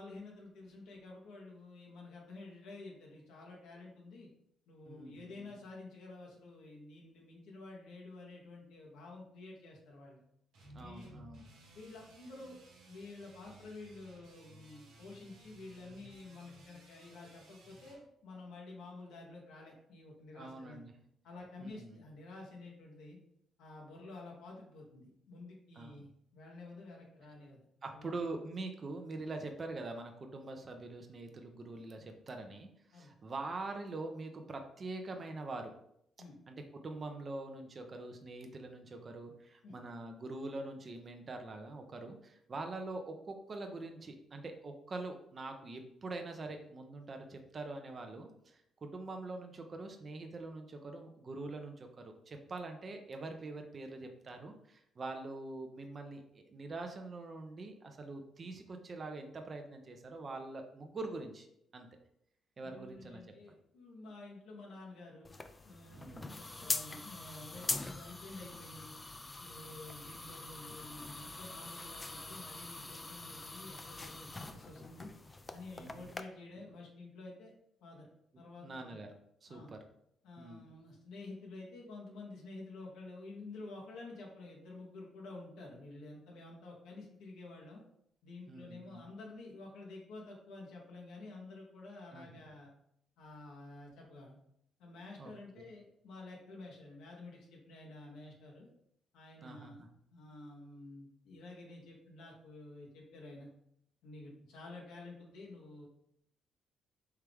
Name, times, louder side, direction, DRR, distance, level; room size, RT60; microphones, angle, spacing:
voice 1, 0.0-4.3 4.7-10.2 10.7-11.1 11.7-12.6 12.9-20.8 21.2-23.2 23.6-28.1 32.9-33.1 36.2-36.4 39.6-39.8 42.5-42.6 62.6-65.3 65.6-68.9 69.4-75.1 75.5-77.5 77.8-78.1 78.4-79.0 79.5-79.7 80.2-87.8 88.2-92.7 93.2-94.4 94.8-98.7 99.1-99.8 100.1-103.5 104.0-105.9, left 2 dB, 90° left, -2 dB, 1.2 m, -50 dB
voice 2, 4.9-5.5 10.7-11.4 20.3-20.9 21.6-22.0 25.8-26.0 27.8-35.7 36.5-61.5 61.7-61.9 62.6-63.2 66.0-66.3 75.8-76.1 78.6-79.1 79.4-79.8 80.4-80.6 88.5-89.0 92.1-92.3 95.2-95.7 99.4-99.9, right 2 dB, 40° right, 4 dB, 0.6 m, -44 dB
sound 1, 10.5-18.0, right 1 dB, 90° right, 1.3 m, -58 dB
sound 2, 65.2-76.2, left 2 dB, 20° left, 0.4 m, -43 dB
4.6 x 3.4 x 3.5 m, 0.73 s
cardioid pair, 90°, 0 cm